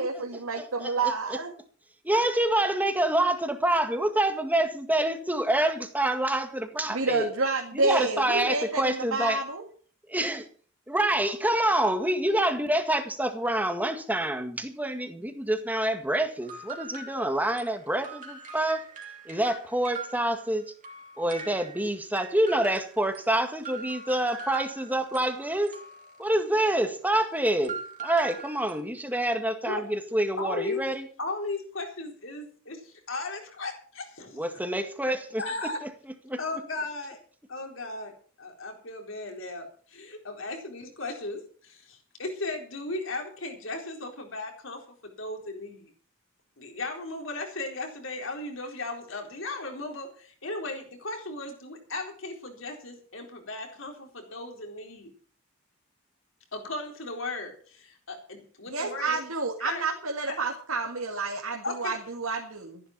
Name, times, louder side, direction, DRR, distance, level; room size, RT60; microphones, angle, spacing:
voice 1, 0.0-1.5 6.9-9.6 58.7-62.8, right 3 dB, 75° right, 1 dB, 2.1 m, -29 dB
voice 2, 0.5-1.4 2.0-7.3 7.7-9.4 10.1-10.5 10.9-18.8 19.2-20.7 21.2-25.7 26.2-31.1 34.3-35.4 35.8-35.9 36.3-36.4, right 1 dB, 10° right, 7 dB, 1.7 m, -27 dB
sound 1, 16.4-20.6 20.8-28.8, right 4 dB, 35° right, 3.1 m, -42 dB
voice 3, 30.4-30.8 31.2-34.4 35.4-35.8 36.4-37.2 37.5-44.8 45.2-45.9 46.6-55.1 56.5-59.2 59.6-59.8 60.3-60.4 61.6-61.9, left 2 dB, 65° left, 3 dB, 4.1 m, -36 dB
14.0 x 11.5 x 5.9 m, 0.43 s
head